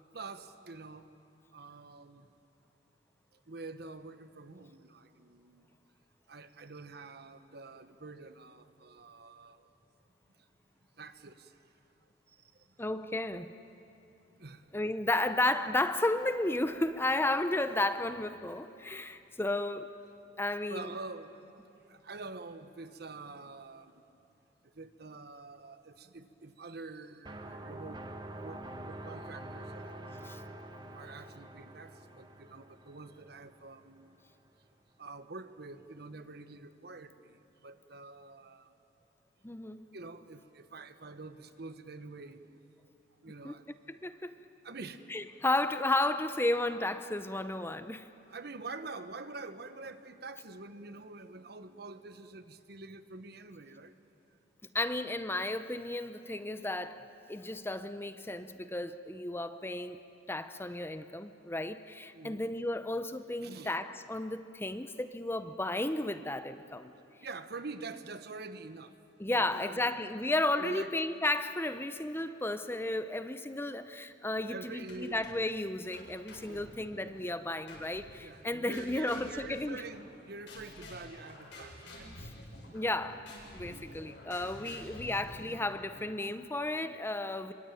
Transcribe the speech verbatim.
Plus, you know, um, with uh, working from home, you know, I can, I, I don't have the, the burden of uh, taxes. Okay. I mean that that that's something new. I haven't heard that one before. So I Well, mean, uh, I don't know if it's uh, if it uh, if, if if other uh, remote work, work contractors uh, are actually paying taxes, but you know, but the ones that I've um, uh, worked with, you know, never really required me. But uh, you know, if, if I if I don't disclose it anyway, you know, I, I mean, how to how to save on taxes one oh one. I mean, why would I, why would I why would I pay taxes when you know when, when all the politicians are stealing it from me anyway, right? I mean, in my opinion, the thing is that it just doesn't make sense because you are paying tax on your income, right? And then you are also paying tax on the things that you are buying with that income. Yeah, for me that's that's already enough. You Yeah, know, exactly. We are you know, already like paying tax for every single person, uh, every single uh, utility that we're every using, every single thing that we are buying, right? yeah, And then you're we are you're also you're getting, referring you're referring to value added tax, right? yeah, basically. Uh, we we actually have a different name for it. Uh,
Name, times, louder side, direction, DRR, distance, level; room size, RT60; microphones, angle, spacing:
voice 1, 0.1-1.1 1.5-2.3 3.5-5.7 6.3-9.7 11.0-11.6 12.3-12.7 14.4-14.8 18.9-19.0 20.7-24.0 24.6-28.1 28.4-30.3 30.9-34.1 35.0-38.7 39.9-42.4 43.2-43.7 44.6-45.1 48.3-54.0 62.1-62.4 63.4-63.8 67.2-68.9 69.4-70.0 70.6-70.9 74.5-75.3 76.5-76.8 78.2-82.1 83.6-83.9 84.6-84.9, right 3 dB, 60° right, 11 dB, 1.2 m, -46 dB
voice 2, 12.8-13.5 14.7-19.9 20.4-20.9 30.2-30.4 39.4-39.8 43.4-43.5 44.0-44.4 45.1-48.1 54.7-57.0 57.3-60.0 60.3-66.9 69.2-79.8 82.7-83.2 83.5-87.5, left 2 dB, 15° left, 11 dB, 0.7 m, -33 dB
sound 1, 27.3-34.0, right 1 dB, 25° right, 1.3 m, -46 dB
sound 2, 74.9-75.5 75.9-77.1 77.7-78.2 78.7-80.2 80.5-86.2, left 1 dB, 90° left, 8.0 m, -49 dB
27.0 x 24.5 x 9.0 m, 2.8 s
head